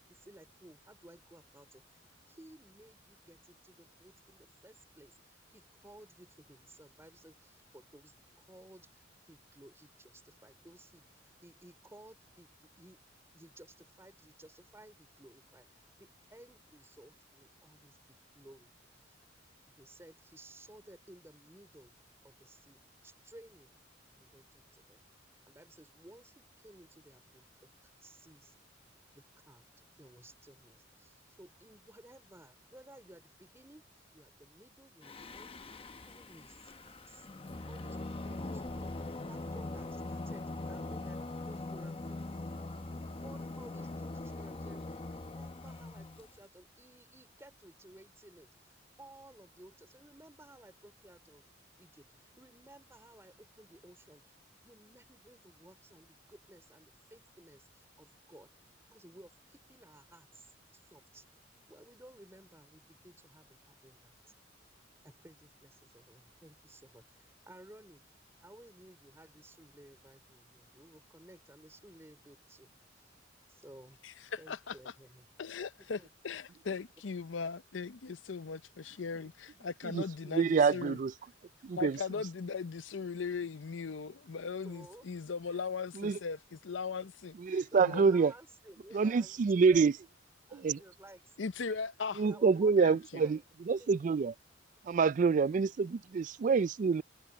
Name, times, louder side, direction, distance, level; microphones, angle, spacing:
voice 1, 0.1-1.8 2.3-13.0 13.3-18.7 19.7-21.9 22.2-23.7 24.1-24.5 24.7-25.0 25.5-27.7 28.0-28.6 29.1-29.7 30.0-35.5 36.1-37.3 37.7-38.0 38.2-42.4 42.9-51.4 51.8-54.4 54.6-58.5 58.9-61.2 61.7-64.2 65.0-68.0 68.4-72.7 72.9-73.1 73.5-74.0 74.4-75.3 75.8-76.1 84.6-85.1 87.7-89.9 90.5-91.2 92.2-93.4 93.8-93.9, right 1 dB, 15° right, 3.5 m, -57 dB
Singing, 35.0-46.4, left 2 dB, 30° left, 0.9 m, -42 dB
voice 2, 74.0-74.8 75.4-81.0 81.7-88.1 91.4-92.3 92.8-93.2, left 5 dB, 75° left, 0.6 m, -39 dB
voice 3, 80.3-81.1 81.6-82.0 86.0-86.2 87.4-88.3 88.9-89.9 90.5-90.8 92.2-93.4 93.7-94.3 94.9-97.0, right 5 dB, 45° right, 0.3 m, -27 dB
head